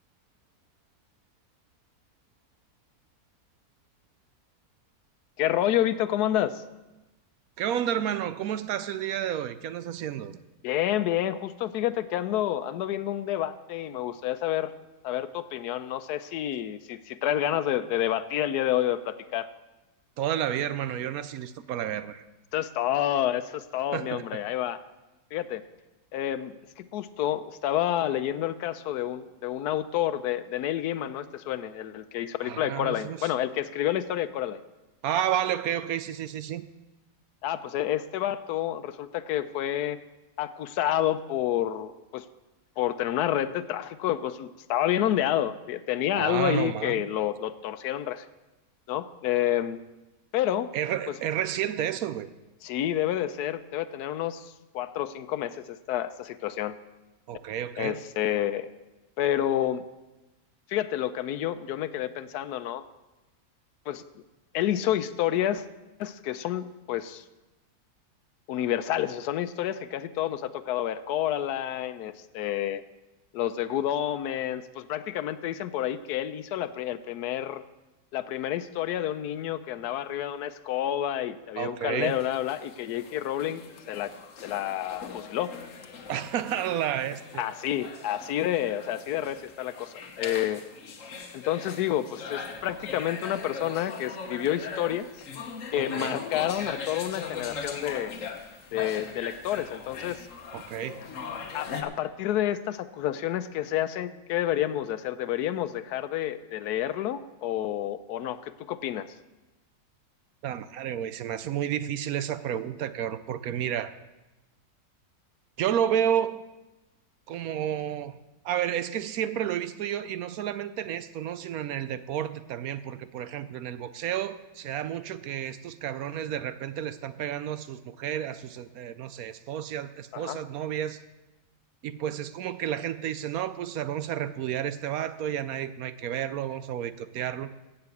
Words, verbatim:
¿Qué rollo, Vito? ¿Cómo andas? ¿Qué onda, hermano? ¿Cómo estás el día de hoy? ¿Qué andas haciendo? Bien, bien. Justo fíjate que ando, ando viendo un debate y me gustaría saber, saber tu opinión. No sé si, si, si traes ganas de, de debatir el día de hoy, de platicar. Toda la vida, hermano. Yo nací listo para la guerra. Eso es todo, eso es todo, mi hombre. Ahí va. Fíjate, eh, es que justo estaba leyendo el caso de un, de un autor, de, de Neil Gaiman, ¿no? Este suene, el, el que hizo la película de Ah, Coraline. sí, Bueno, sí. el que escribió la historia de Coraline. Ah, vale, ok, ok, sí, sí, sí, sí. Ah, pues e- este vato resulta que fue acusado por, pues, por tener una red de tráfico, pues estaba bien ondeado, tenía algo Ah, no ahí que mames. lo, lo torcieron recién, ¿no? Eh, pero, Es, re- pues es reciente eso, güey. sí, debe de ser, debe tener unos cuatro o cinco meses esta, esta situación. Ok, ok. Este, pero, fíjate, lo que a mí yo, yo me quedé pensando, ¿no? Pues él hizo historias que son, pues, universales, o sea, son historias que casi todos nos ha tocado ver. Coraline, este, los de Good Omens, pues prácticamente dicen por ahí que él hizo la, pri- el primer, la primera historia de un niño que andaba arriba de una escoba y había un Ok. caldero, bla, bla, bla, y que J K. Rowling se la, se la fusiló. La este. Así, así de, o sea, así de recia está la cosa. Eh, entonces digo, pues es prácticamente una persona que escribió historias que marcaron a toda una generación de, de- de lectores. Entonces, Ok. a, a partir de estas acusaciones que se hacen, ¿qué deberíamos de hacer? ¿Deberíamos dejar de, de leerlo o, o no? ¿Qué, tú qué opinas? La madre, güey. Se me hace muy difícil esa pregunta, cabrón. Porque mira, yo lo veo como, a ver, es que siempre lo he visto yo, y no solamente en esto, ¿no? Sino en el deporte también, porque por ejemplo, en el boxeo se da mucho que estos cabrones de repente le están pegando a sus mujeres, a sus, eh, no sé, esposas, esposas, Ajá, novias, y pues es como que la gente dice, no, pues vamos a repudiar a este vato, ya no hay, no hay que verlo, vamos a boicotearlo.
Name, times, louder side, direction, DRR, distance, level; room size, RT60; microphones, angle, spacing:
voice 1, 5.4-6.6 10.6-14.7 15.0-19.5 22.5-24.8 25.3-25.6 26.1-34.6 37.4-40.0 40.4-42.2 42.8-48.3 48.9-49.8 50.3-50.7 52.6-56.7 57.8-58.7 59.2-59.8 60.7-62.8 63.9-64.0 64.5-65.7 66.0-67.2 68.5-72.8 73.3-77.6 78.1-84.1 84.4-85.5 87.4-90.6 91.3-95.1 95.7-98.2 98.7-100.2 101.5-109.1 130.1-130.4, left 12 dB, 85° left, 12 dB, 1.2 m, -29 dB
voice 2, 7.6-10.4 20.2-22.2 23.9-24.2 32.4-33.3 35.0-36.6 46.1-47.0 50.7-52.3 57.3-58.0 81.6-82.1 86.1-87.4 95.8-96.2 100.5-101.0 110.4-113.9 115.6-116.4 117.3-118.2 118.4-131.0 131.8-137.5, right 10 dB, 75° right, 13 dB, 1.0 m, -31 dB
sound 1, 82.0-101.8, left 5 dB, 55° left, 1.4 m, -40 dB
14.5 x 5.7 x 8.3 m, 1.1 s
omnidirectional pair, 1.6 m